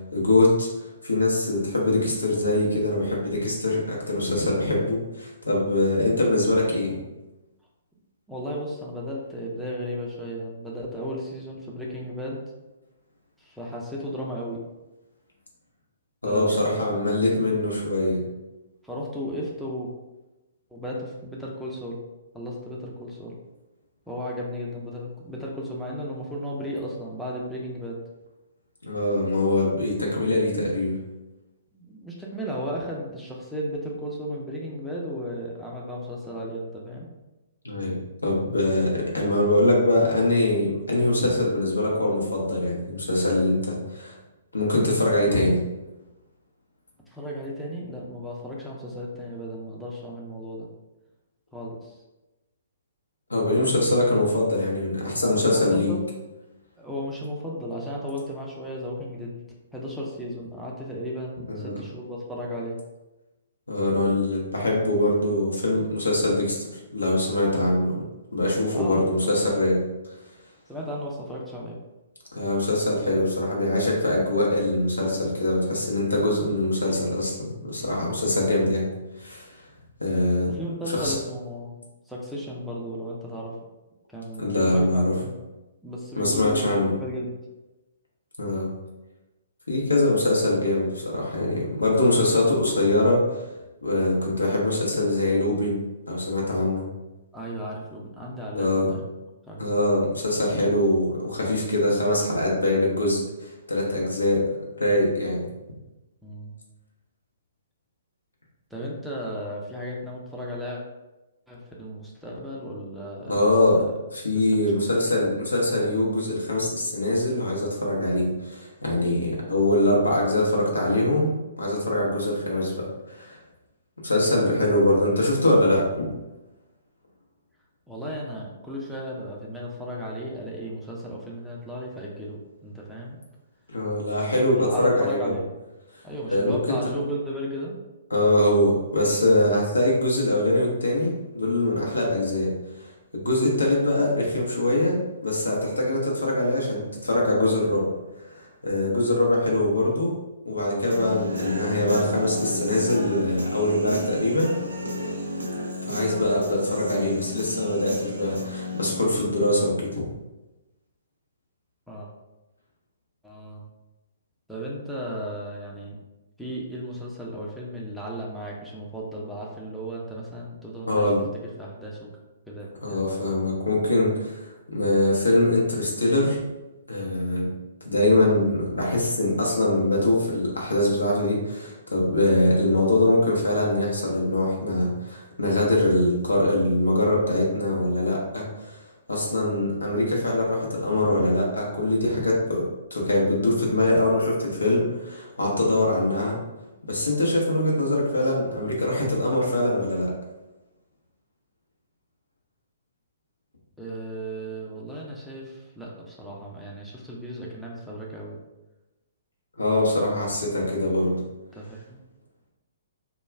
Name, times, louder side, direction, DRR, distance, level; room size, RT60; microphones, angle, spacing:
voice 1, 0.1-6.9 16.2-18.2 28.8-31.0 37.6-38.0 38.2-44.2 44.5-45.6 53.3-55.9 61.5-61.8 63.7-68.0 68.3-69.8 72.3-78.9 79.2-79.5 80.0-80.5 80.9-81.1 84.4-85.1 86.1-86.9 88.4-88.7 89.7-93.4 93.8-96.8 98.5-98.9 99.6-104.4 104.8-105.4 113.3-113.8 114.1-123.4 124.0-126.1 133.7-135.3 136.3-136.6 136.8-136.9 138.1-142.5 142.8-145.0 145.2-147.9 148.4-150.1 150.4-154.5 155.9-160.0 170.9-171.2 172.8-176.4 176.9-177.5 177.8-188.8 189.1-192.6 192.9-196.4 196.9-200.1 209.6-211.1, left 1 dB, 85° left, -3 dB, 0.7 m, -23 dB
voice 2, 8.3-12.4 13.4-14.6 16.2-16.9 18.8-19.9 20.7-22.0 22.3-23.4 24.1-28.0 31.7-37.1 47.1-50.7 51.5-51.9 53.5-53.7 55.4-56.1 56.8-59.4 59.7-62.8 68.7-69.5 70.7-71.8 80.5-81.7 82.1-83.6 84.1-85.4 85.8-87.3 97.3-99.0 99.5-99.7 106.2-106.5 108.7-110.8 111.5-113.9 114.3-114.8 125.6-125.7 127.9-133.2 134.6-135.5 136.0-137.7 155.9-156.2 161.9-162.1 163.2-163.6 164.5-166.0 166.4-171.2 171.6-172.1 172.5-173.4 203.8-208.4 211.5-212.0, equal, ahead, -4 dB, 0.5 m, -35 dB
Human voice / Guitar, 150.9-158.9, left 1 dB, 85° right, 0.5 m, -31 dB
2.2 x 2.2 x 3.2 m, 1.0 s
figure-of-eight pair, 125°, 0 cm